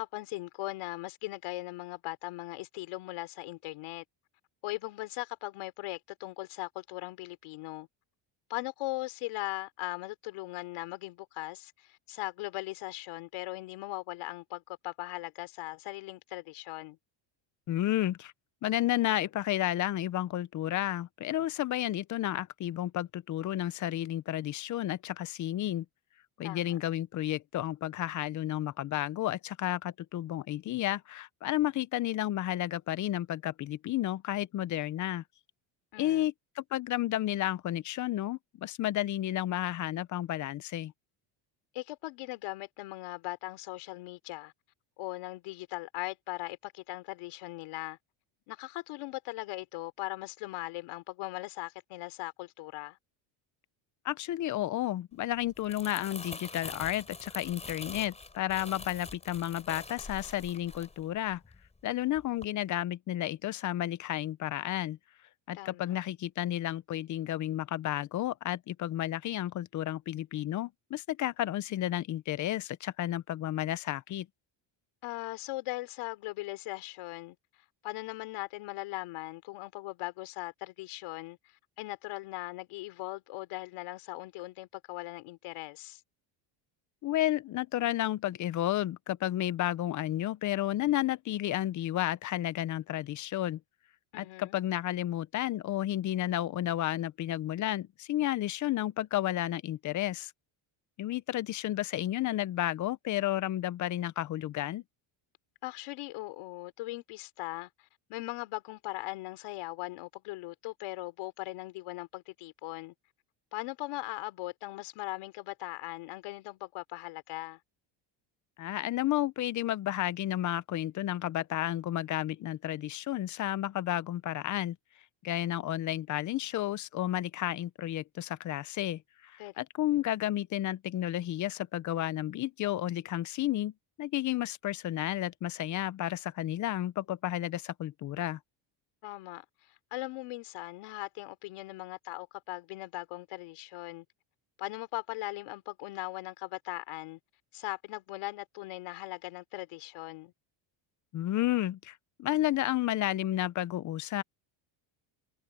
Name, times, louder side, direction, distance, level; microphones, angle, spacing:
voice 1, 0.0-4.0 4.6-7.9 8.5-17.0 26.4-26.8 35.9-36.3 41.7-44.5 45.0-48.0 48.5-53.0 65.5-66.0 75.0-77.4 77.8-81.4 81.8-86.0 94.1-94.6 105.6-112.9 113.5-117.6 129.4-129.5 139.0-139.5 139.9-144.1 144.6-147.2 147.5-150.3, left 19 dB, 75° left, 3.7 m, -39 dB
voice 2, 17.7-18.3 18.6-25.9 26.4-35.2 36.0-40.9 54.0-61.4 61.8-65.0 65.5-74.3 87.0-93.6 94.2-100.3 101.0-104.8 118.6-124.8 125.2-133.7 134.0-138.4 151.1-154.2, left 14 dB, 40° left, 0.6 m, -32 dB
Crumpling crinkling, 55.4-61.8 62.2-62.4, left 3 dB, 15° left, 3.9 m, -45 dB
cardioid pair, 150°, 50 cm